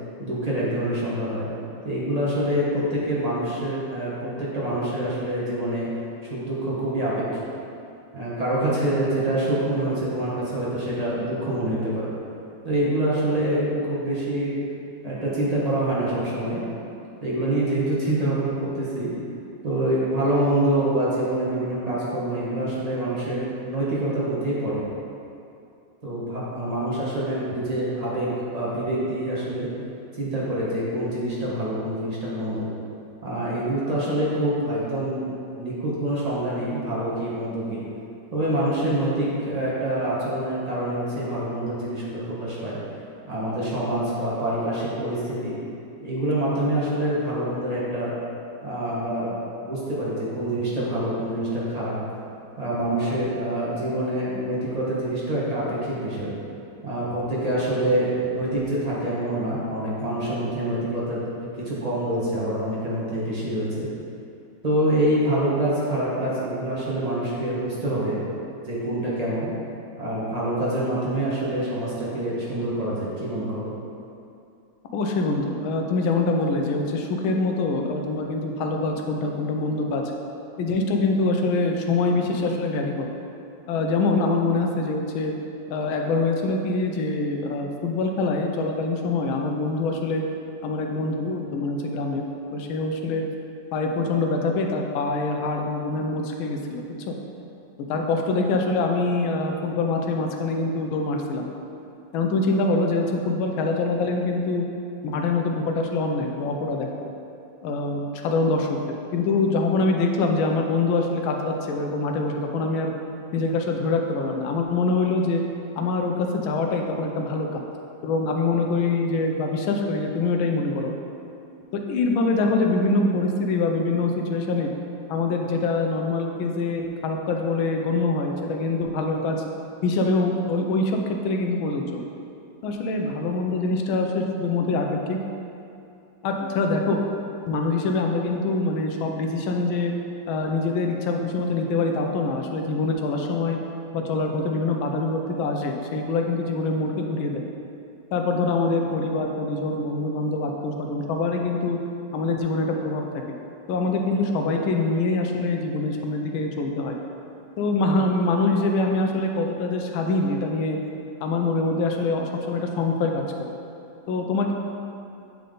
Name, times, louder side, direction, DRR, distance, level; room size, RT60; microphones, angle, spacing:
voice 1, 0.2-1.5 1.8-5.9 6.3-7.2 8.1-12.1 12.6-14.6 15.0-16.6 17.2-19.1 19.6-24.8 26.0-29.7 30.1-32.7 33.2-35.3 35.6-37.8 38.3-42.8 43.3-45.6 46.0-48.1 48.6-49.4 49.6-51.9 52.6-56.3 56.8-63.9 64.6-68.2 68.6-69.5 70.0-73.7, right 1 dB, 25° right, -7 dB, 1.2 m, -26 dB
voice 2, 74.9-80.0 80.6-83.1 83.7-85.3 85.7-90.2 90.6-92.2 92.5-93.2 93.7-97.2 97.9-101.5 102.1-104.7 105.0-106.9 107.6-108.8 109.1-112.9 113.3-115.4 115.8-117.6 118.0-120.9 121.7-124.7 125.1-129.4 129.8-131.0 131.2-132.0 132.6-135.2 136.2-137.0 137.5-139.9 140.3-143.6 143.9-147.4 148.1-151.8 152.1-153.0 153.7-156.9 157.6-160.8 161.2-163.2 164.1-164.5, left 3 dB, 85° left, 2 dB, 1.5 m, -24 dB
8.7 x 3.5 x 3.8 m, 2.6 s
omnidirectional pair, 2.1 m